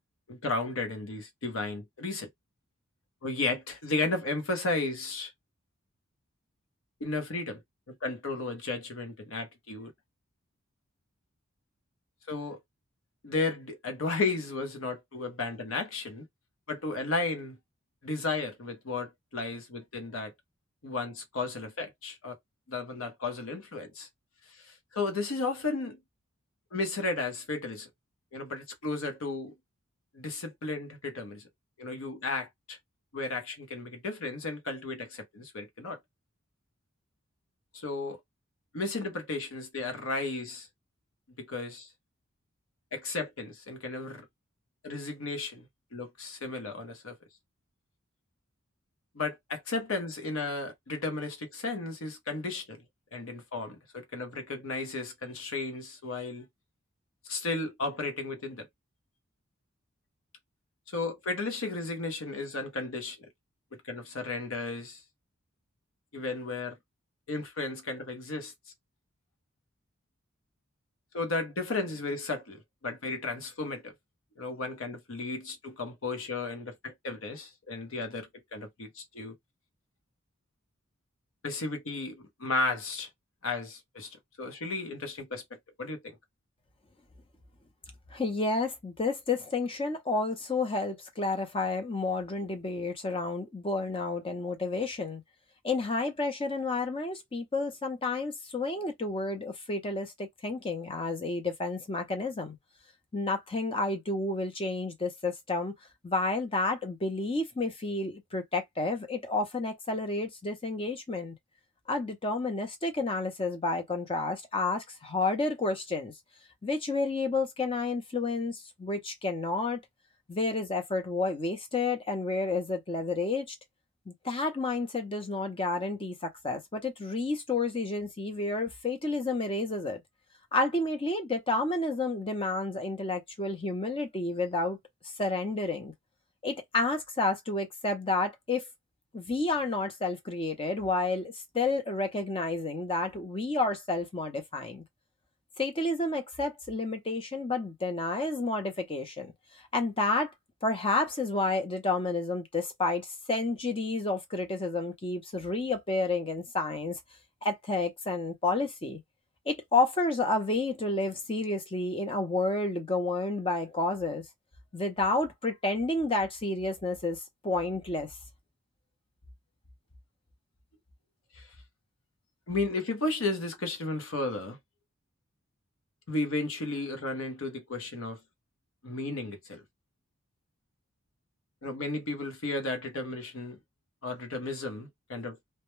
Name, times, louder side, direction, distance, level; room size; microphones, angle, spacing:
voice 1, 0.3-2.3 3.2-5.3 7.0-7.6 7.9-9.9 12.3-12.6 13.2-16.3 16.7-17.6 18.0-20.3 20.8-22.4 22.7-24.1 24.5-26.0 26.7-27.9 28.3-29.5 30.1-31.5 31.8-32.8 33.1-36.0 37.7-38.2 38.7-40.7 41.4-41.9 42.9-44.3 44.8-45.7 45.9-47.2 49.1-52.8 53.1-56.5 57.2-58.7 60.9-63.2 63.7-65.0 66.1-66.8 67.3-68.5 71.1-73.9 74.4-79.4 81.4-83.1 83.4-86.2 171.3-171.5 172.5-174.6 176.1-178.2 178.8-179.6 181.6-183.6 184.0-185.4, left 3 dB, 75° left, 0.8 m, -34 dB
voice 2, 88.1-95.2 95.6-102.6 103.1-105.7 106.0-111.4 111.9-116.1 116.6-119.8 120.3-123.6 124.1-130.0 130.5-134.8 135.2-135.9 136.4-138.6 139.1-144.8 145.6-149.3 149.7-150.3 150.6-157.0 157.4-159.0 159.5-164.2 164.7-168.1, left 3 dB, 25° left, 0.6 m, -30 dB
2.1 x 2.1 x 3.0 m
head